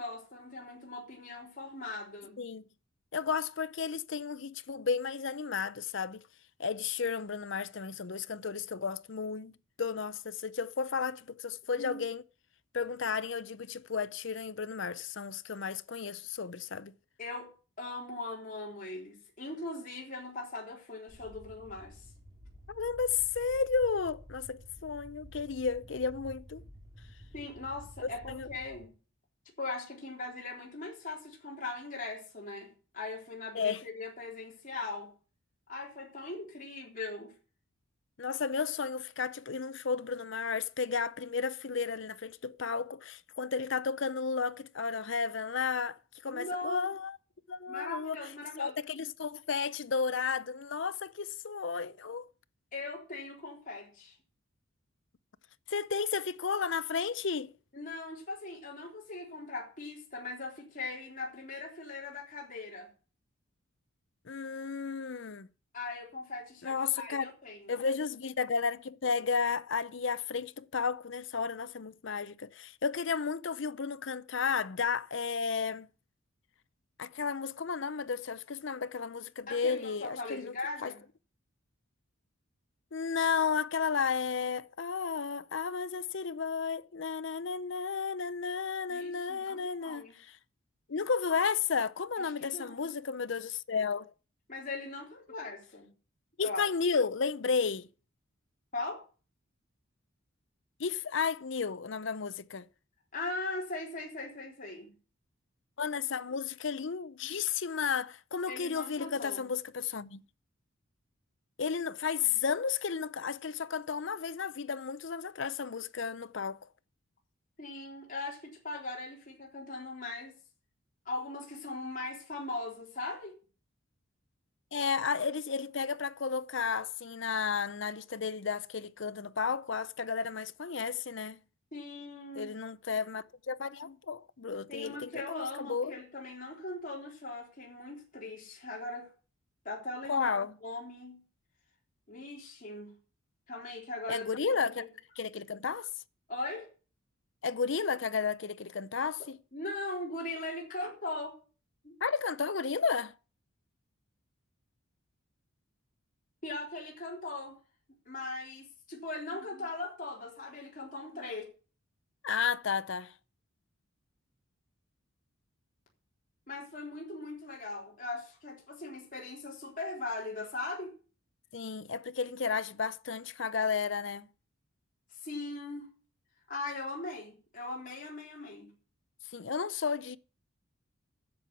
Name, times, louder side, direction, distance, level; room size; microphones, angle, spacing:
voice 1, 0.0-2.4 11.7-12.1 17.2-17.5 17.8-22.0 27.3-28.9 29.6-35.1 35.7-37.3 46.3-46.9 47.7-48.7 52.7-54.2 57.7-62.9 65.7-67.7 79.5-81.0 88.9-90.1 92.2-92.9 94.5-95.9 96.4-96.7 98.7-99.0 103.1-104.9 108.5-109.5 117.6-120.3 121.1-123.3 131.7-132.5 134.7-139.1 139.6-140.4 140.6-141.2 142.1-142.9 143.5-144.5 144.8-144.9 146.3-146.7 149.5-151.3 151.8-151.9 156.4-157.6 158.1-161.4 166.5-170.9 175.1-175.9 176.5-178.7, left 2 dB, 40° left, 3.8 m, -40 dB
voice 2, 2.4-2.7 3.1-6.2 6.6-9.5 9.8-12.2 12.7-16.9 22.7-26.6 28.3-28.5 33.5-33.8 38.2-47.2 47.5-48.2 48.6-52.3 55.7-57.5 64.3-65.5 66.6-67.3 67.7-75.9 77.0-80.5 80.8-80.9 82.9-90.4 90.9-94.1 96.4-97.9 100.8-102.7 105.8-110.2 111.6-116.7 124.7-131.4 132.3-135.9 140.1-140.5 144.1-144.9 145.2-145.9 147.4-149.4 152.0-153.1 162.2-163.1 171.5-174.3 179.3-180.2, left 5 dB, 60° left, 0.6 m, -33 dB
sound 1, 21.1-28.9, equal, 20° right, 2.7 m, -52 dB
10.5 x 7.6 x 8.1 m
head